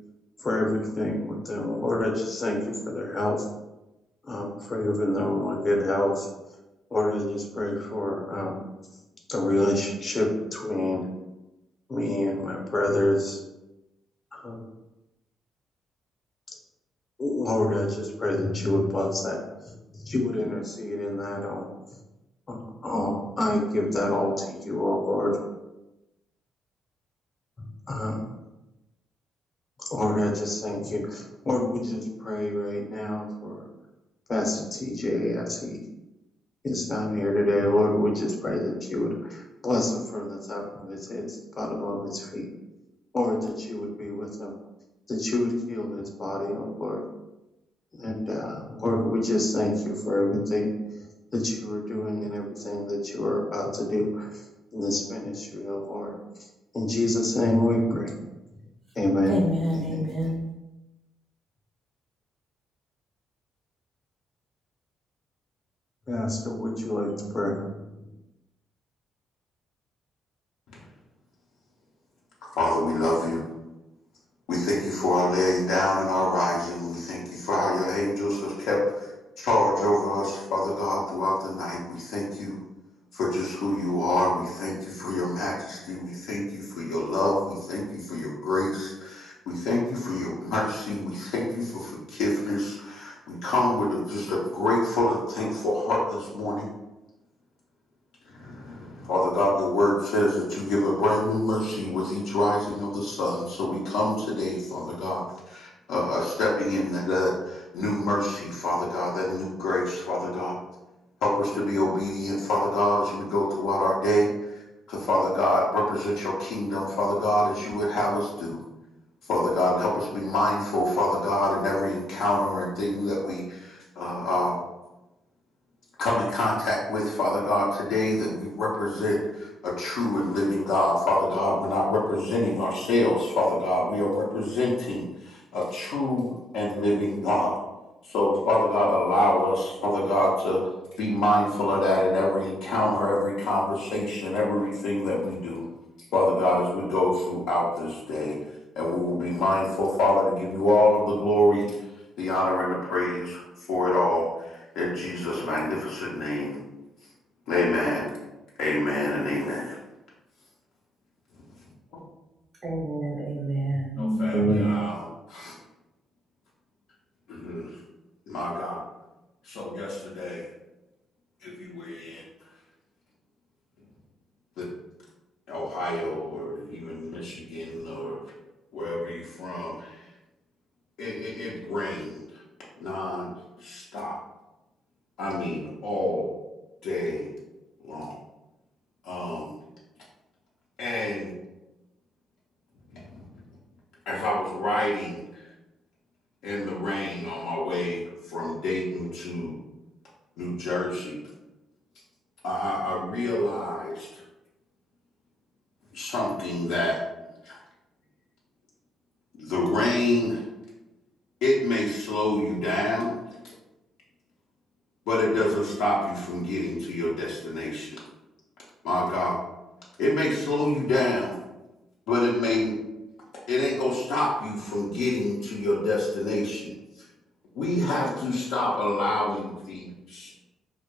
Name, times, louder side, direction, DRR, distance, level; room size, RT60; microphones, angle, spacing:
voice 1, 0.4-3.5 4.2-6.3 6.9-8.6 9.3-11.1 11.9-13.4 14.3-14.6 17.2-19.4 19.7-21.7 22.5-25.4 27.9-28.2 29.9-33.7 34.3-35.8 36.6-42.5 43.1-44.5 45.1-47.0 48.0-50.7 51.3-54.4 54.7-56.1 56.7-58.1 59.0-59.4 59.7-60.3 66.1-67.8 163.9-164.8, left 1 dB, 35° left, 1 dB, 0.6 m, -27 dB
voice 2, 59.3-60.5 162.6-164.0, right 1 dB, 35° right, -1 dB, 0.4 m, -28 dB
voice 3, 72.4-73.4 74.5-79.1 79.4-82.6 83.1-96.7 98.3-110.5 111.2-114.3 114.9-118.6 119.3-124.6 126.0-137.6 138.0-140.6 141.0-145.6 146.1-148.4 148.8-151.7 152.2-156.6 157.5-158.1 158.6-159.8 161.9-162.0 164.0-165.5 167.3-167.7 168.3-168.8 169.4-170.4 171.4-172.2 174.6-174.7 175.5-178.2 178.7-179.9 181.0-182.2 182.8-183.3 183.6-184.1 185.2-186.3 186.8-187.3 187.8-188.2 189.0-189.5 190.8-191.3 192.9-193.2 194.1-195.2 196.4-198.0 198.3-199.6 200.4-201.2 202.4-204.2 205.9-207.0 207.4-207.6 209.4-210.4 211.4-213.2 215.1-217.9 218.8-219.4 220.0-221.3 222.1-222.7 223.5-226.7 227.6-230.3, left 1 dB, 85° left, -5 dB, 0.4 m, -26 dB
2.1 x 2.1 x 2.9 m, 0.99 s
cardioid pair, 90°, 0 cm